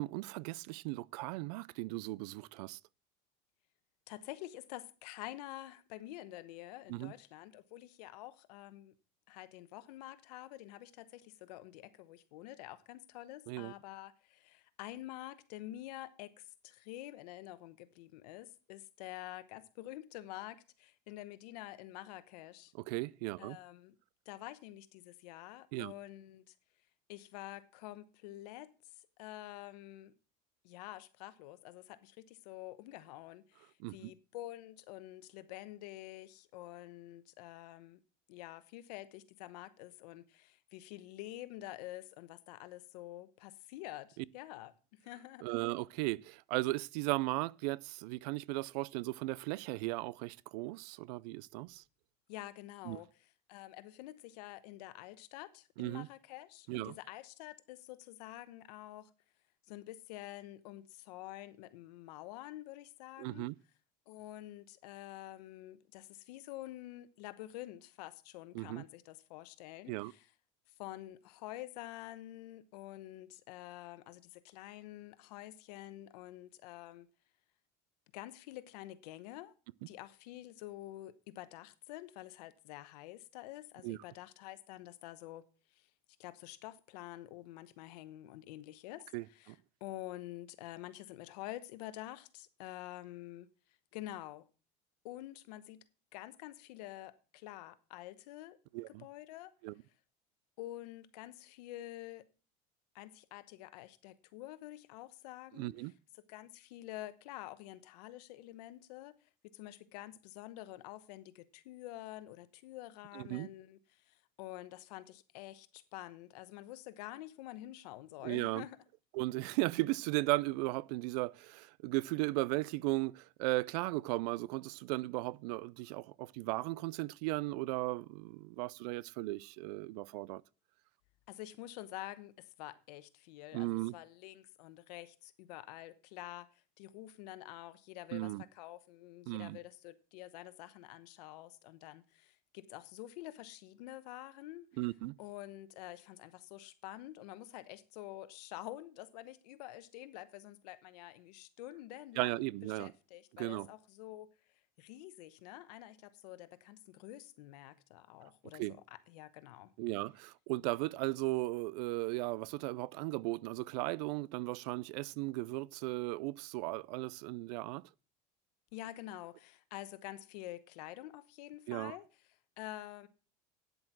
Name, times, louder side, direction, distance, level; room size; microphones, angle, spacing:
voice 1, 0.0-2.8 6.9-7.1 13.5-13.7 22.7-23.6 25.7-25.9 33.8-34.1 44.2-44.3 45.4-51.8 52.9-53.0 55.8-56.1 56.7-56.9 63.2-63.5 68.5-68.8 69.9-70.1 83.8-84.0 89.1-89.6 98.7-99.0 99.6-99.7 105.5-105.9 113.1-113.5 118.2-118.6 119.1-130.4 133.5-133.9 138.1-138.4 139.3-139.6 144.8-145.2 152.2-152.9 153.3-153.7 158.5-158.8 159.8-167.8 171.7-172.0, right 21 dB, 80° right, 0.4 m, -36 dB
voice 2, 4.1-8.9 9.3-22.7 23.4-23.9 24.3-26.5 27.1-28.7 29.0-30.1 30.6-38.0 38.3-45.4 52.3-53.1 53.5-59.1 59.7-63.5 64.1-70.3 70.8-77.1 78.1-79.5 79.9-85.4 85.7-85.9 86.2-89.5 89.8-93.5 93.9-94.5 95.0-95.8 96.1-98.6 98.9-99.5 100.6-102.3 102.9-105.7 106.3-109.2 109.4-118.8 131.3-144.7 145.2-152.4 152.8-154.3 154.8-158.8 159.1-159.7 168.7-172.0 172.6-173.1, left 15 dB, 85° left, 1.0 m, -48 dB
9.6 x 7.9 x 6.0 m
supercardioid pair, 125°, 20 cm